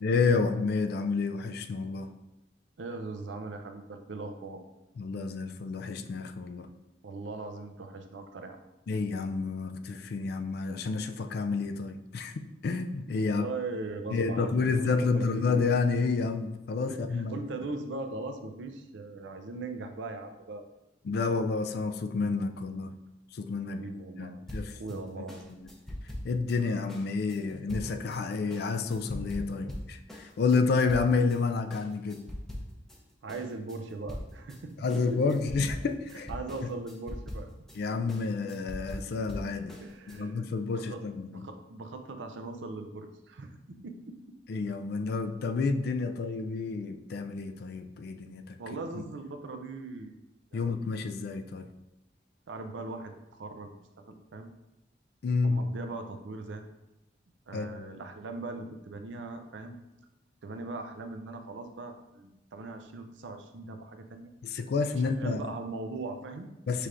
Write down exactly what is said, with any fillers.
ايه يا ابو حميد، عامل ايه؟ وحشني والله. ايه يا زوز، عامل ايه يا حبيب قلبي؟ إيه الاخبار؟ والله زي الفل، وحشني يا اخي والله. والله العظيم انت وحشنا اكتر يا عم. ايه يا عم مختفي فين يا عم؟ عشان اشوفك عامل ايه طيب. ايه يا عم؟ والله ايه بصحى تطوير الذات للدرجه دي يعني؟ ايه يا عم، خلاص يا عم. قلت ادوس بقى، خلاص مفيش. عايزين ننجح بقى يا عم بقى. لا والله، بس انا مبسوط منك والله. مبسوط منك حبيبي جدا والله، يعني شايف. اخويا والله العظيم. ايه الدنيا يا عم؟ ايه نفسك تحقق؟ ايه عايز توصل لايه طيب؟ قول لي طيب يا عم، ايه اللي منعك عني كده؟ عايز البورش بقى. عايز البورش؟ عايز اوصل للبورش بقى. يا عم آه، سهل عادي. موجود في البورش بخط... اشتغل. بخط... بخطط عشان اوصل للبورش. ايه يا عم انت- طب ايه الدنيا طيب؟ ايه بتعمل ايه طيب؟ ايه دنيتك؟ والله زوز الفترة دي يومك يعني، ماشي ازاي طيب؟ تعرف بقى الواحد اتخرج واشتغل، فاهم؟ امم. فمقضيها بقى تطوير ذات. آه الأحلام بقى اللي كنت بانيها، فاهم؟ كنت باني بقى أحلام إن أنا خلاص بقى في ال ثمانية وعشرين و تسعة وعشرين ده بقى حاجة تانية. بس كويس ان انت. شغال بقى على الموضوع، فاهم؟ بس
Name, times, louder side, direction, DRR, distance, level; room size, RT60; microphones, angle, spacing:
voice 1, 0.0-2.1 5.0-6.7 8.9-13.5 14.1-17.4 21.0-22.9 23.3-23.9 24.2-25.0 25.6-25.7 26.2-32.2 34.8-36.3 37.8-39.8 40.1-41.5 44.5-48.6 50.5-51.7 55.2-55.6 57.5-57.9 64.4-65.4 66.7-66.9, left 4 dB, 60° left, 8 dB, 0.3 m, -30 dB
voice 2, 2.8-4.6 7.0-8.6 13.3-15.6 16.9-17.0 17.3-20.6 23.7-24.4 24.7-25.5 33.2-35.2 36.3-37.5 39.8-40.4 40.7-41.0 41.3-44.4 48.6-50.1 50.5-50.6 52.5-54.5 55.4-56.6 57.5-59.8 60.4-64.3 64.9-66.5, right 3 dB, 90° right, 7 dB, 0.5 m, -40 dB
sound 1, 24.5-31.4 31.7-33.0 33.3-40.2, equal, 5° left, 0.6 m, -42 dB
5.6 x 3.3 x 2.5 m, 0.94 s
head